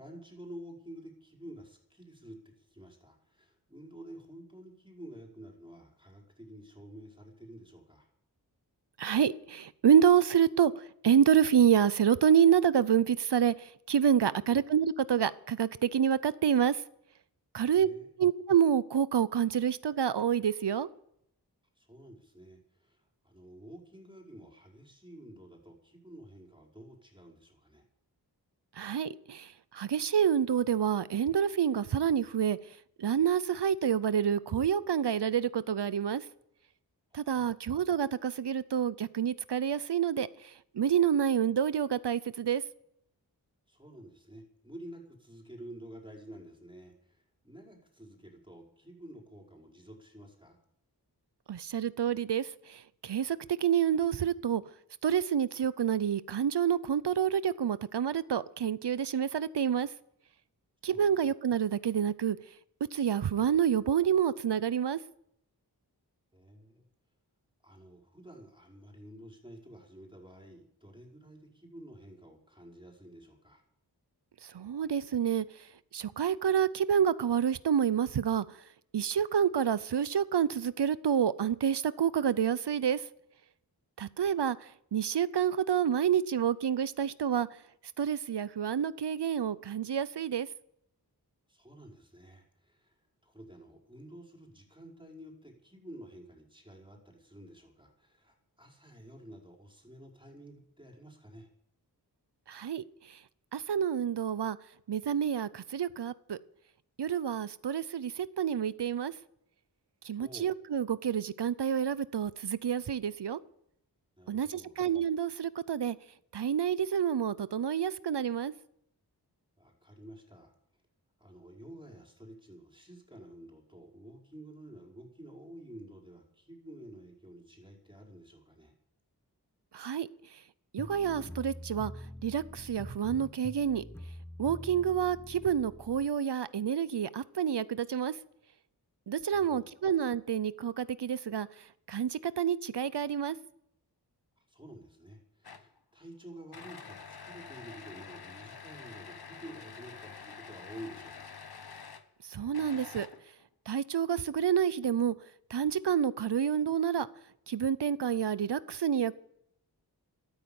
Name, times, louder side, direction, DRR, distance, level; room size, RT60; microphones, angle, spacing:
voice 1, 0.0-8.1 14.4-14.6 17.7-18.1 21.8-27.8 37.3-37.5 43.7-50.6 60.8-61.1 66.3-66.8 67.6-73.6 91.5-92.9 93.2-101.5 110.2-110.5 114.2-114.8 119.6-120.5 121.2-128.7 139.3-139.7 144.4-151.3, right 1 dB, 10° right, -1 dB, 5.0 m, -50 dB
voice 2, 9.0-16.8 17.5-17.9 18.2-20.9 28.8-32.6 33.0-36.2 37.1-40.3 40.7-42.6 51.5-54.6 55.0-59.9 60.8-62.4 62.9-65.0 74.5-75.4 75.9-78.4 78.9-83.0 84.0-84.6 84.9-87.5 88.0-90.5 102.5-102.8 103.5-104.6 104.9-106.4 107.0-109.1 110.0-113.4 114.3-116.0 116.3-118.5 129.7-130.1 130.7-131.9 132.2-133.8 134.4-138.1 139.1-141.5 141.9-143.4 152.3-153.1 153.7-155.1 155.5-157.1 157.5-159.1, right 8 dB, 80° right, 17 dB, 0.7 m, -28 dB
sound 1, 130.8-136.1, left 1 dB, 5° left, 1.1 m, -45 dB
sound 2, 145.4-145.8 146.5-152.1 152.5-153.4, left 6 dB, 65° left, 1.0 m, -47 dB
13.0 x 13.0 x 7.1 m, 0.74 s
wide cardioid pair, 45°, 41 cm